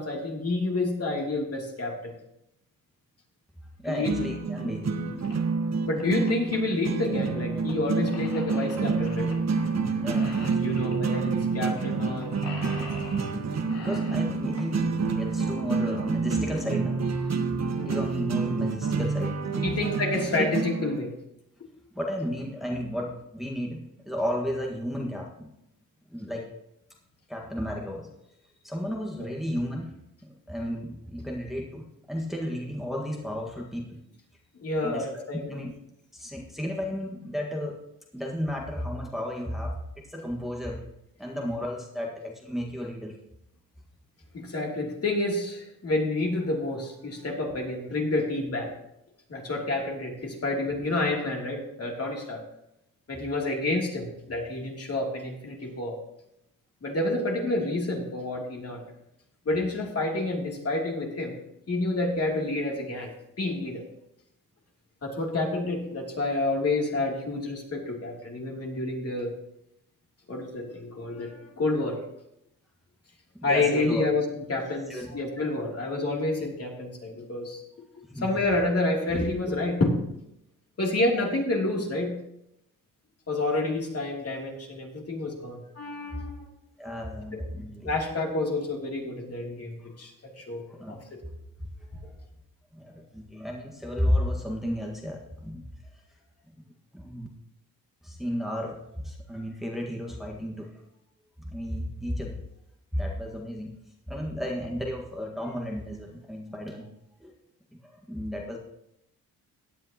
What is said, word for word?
I think he is the ideal best captain. Yeah, easily can be. But do you think he will lead the game? Like he always plays like a vice captain, right? Yeah. You know, like he's captain or because I think he gets to more uh, majestic side now. He's on more majestic side. He thinks like a strategical way. What I need, I mean, what we need is always a human captain, like Captain America was. Someone who's really human and you can relate to, and still leading all these powerful people. Yeah, I mean, signifying that uh, doesn't matter how much power you have, it's the composure and the morals that actually make you a leader. Exactly. The thing is, when you need it the most, you step up again, bring the team back. That's what Captain did, despite even, you know, Iron Man, right? Uh, Tony Stark. When he was against him, that he didn't show up in Infinity War. But there was a particular reason for what he not. But instead of fighting and disfighting with him, he knew that he had to lead as a gang, team leader. That's what Captain did. That's why I always had huge respect to Captain, even when during the, what is that thing called? The Cold War. I Yes, really, I was in Captain's, Civil. yeah, Civil War. I was always in Captain's side because somewhere or another I felt he was right. Because he had nothing to lose, right? Was already his time, dimension, everything was gone. Uh, Flashback was also very good in the end game, which that show uh, after. yeah, definitely. I mean, Civil War was something else, yeah. Um, Seeing our, I mean, favorite heroes fighting too. I mean, each other. That was amazing. I mean, the entry of uh, Tom Holland as well. I mean, Spider Man. That was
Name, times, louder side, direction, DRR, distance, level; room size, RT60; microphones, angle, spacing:
voice 1, 0.0-2.1 3.9-4.1 5.9-9.3 10.6-12.3 17.7-18.0 19.6-21.1 34.6-35.6 44.3-48.7 49.3-52.4 53.1-55.9 56.8-58.8 59.4-61.4 61.7-63.1 63.4-63.8 65.0-69.3 70.3-72.0 73.4-74.2 74.5-77.6 78.2-79.9 80.8-82.1 83.3-86.4 87.8-90.1 90.4-91.2, left 2 dB, 40° left, -1 dB, 3.0 m, -29 dB
voice 2, 3.8-5.0 10.0-11.5 12.9-13.1 13.6-17.1 17.8-19.8 20.3-20.5 21.9-25.5 26.1-26.5 27.3-28.1 28.6-30.0 30.2-34.0 34.8-35.1 35.3-35.7 36.1-37.8 38.1-40.8 41.2-43.2 73.3-74.1 74.9-75.1 78.1-78.3 86.8-87.9 90.7-91.3 92.0-92.1 92.7-95.6 96.9-97.3 98.0-100.8 101.4-102.4 102.9-103.8 104.1-106.9 107.2-107.3 107.8-108.6, equal, ahead, -1 dB, 1.7 m, -33 dB
sound 1, 4.0-21.0, right 4 dB, 45° right, 1.3 m, -28 dB
sound 2, 5.2-5.3 5.8-6.5 7.7-9.3 9.7-9.8 10.1-11.0 11.7-11.8 12.1-13.3 13.7-14.8 16.5-16.6 17.1-17.2 17.4-17.5 17.9-18.2 18.6-19.0, left 3 dB, 70° left, 3.5 m, -43 dB
16.5 x 9.2 x 3.0 m, 0.82 s
cardioid pair, 70°, 36 cm